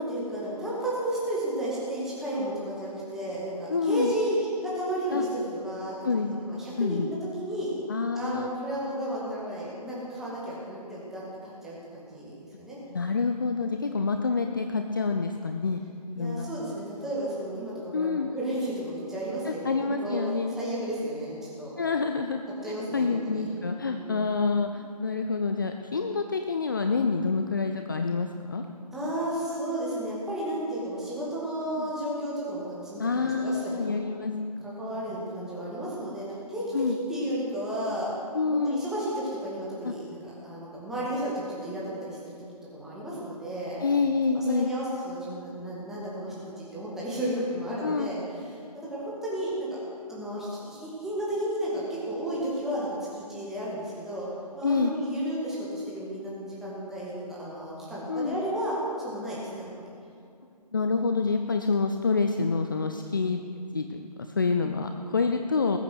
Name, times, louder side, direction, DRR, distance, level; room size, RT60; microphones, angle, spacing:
voice 1, 0.0-7.0 7.4-7.7 8.1-12.8 16.2-20.2 20.5-21.7 22.6-23.5 23.9-24.1 28.9-34.0 34.6-36.6 37.1-38.1 38.4-42.3 42.7-43.8 44.3-48.2 48.9-49.8 50.1-54.3 54.5-58.8 59.0-59.7 64.6-64.8, right 1 dB, ahead, -8 dB, 2.0 m, -33 dB
voice 2, 3.7-4.1 5.1-5.2 6.0-6.3 6.8-7.1 7.9-8.5 12.9-16.8 17.9-18.3 19.4-20.6 21.8-28.6 31.8-31.9 33.0-34.3 34.6-34.7 35.1-35.2 36.7-37.0 38.3-38.9 39.8-39.9 43.8-44.7 47.8-48.1 48.4-48.5 54.6-54.9 58.1-58.4 60.7-63.4 63.7-64.1 64.4-65.8, left 4 dB, 30° left, 5 dB, 0.5 m, -27 dB
20.0 x 8.6 x 6.1 m, 2.4 s
figure-of-eight pair, 150°, 21 cm